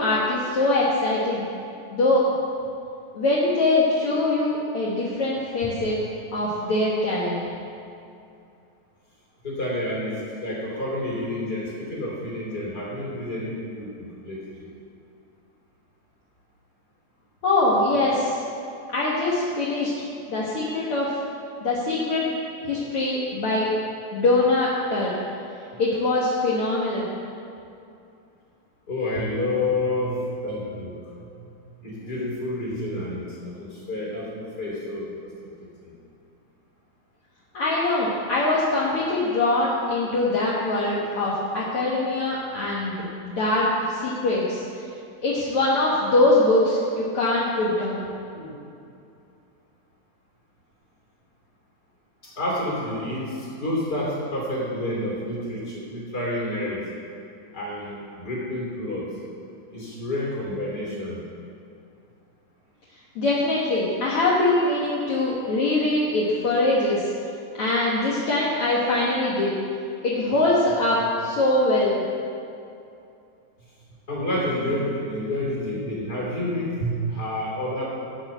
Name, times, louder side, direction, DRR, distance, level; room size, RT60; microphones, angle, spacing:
voice 1, 0.0-1.5 1.9-2.3 3.1-6.0 6.3-7.4 17.4-18.4 18.9-19.9 20.3-21.2 21.6-22.3 22.6-23.7 24.1-25.1 25.8-27.1 37.5-43.0 43.3-44.6 45.2-48.1 63.2-67.0 67.6-69.5 70.0-72.0, left 2 dB, 55° left, -6 dB, 1.8 m, -22 dB
voice 2, 9.4-14.6 28.9-30.9 31.8-35.3 35.8-35.9 48.3-48.6 52.2-56.9 57.5-59.0 59.7-61.2 74.1-77.8, left 1 dB, 30° left, -5 dB, 3.3 m, -29 dB
13.5 x 5.4 x 8.0 m, 2.6 s
omnidirectional pair, 4.0 m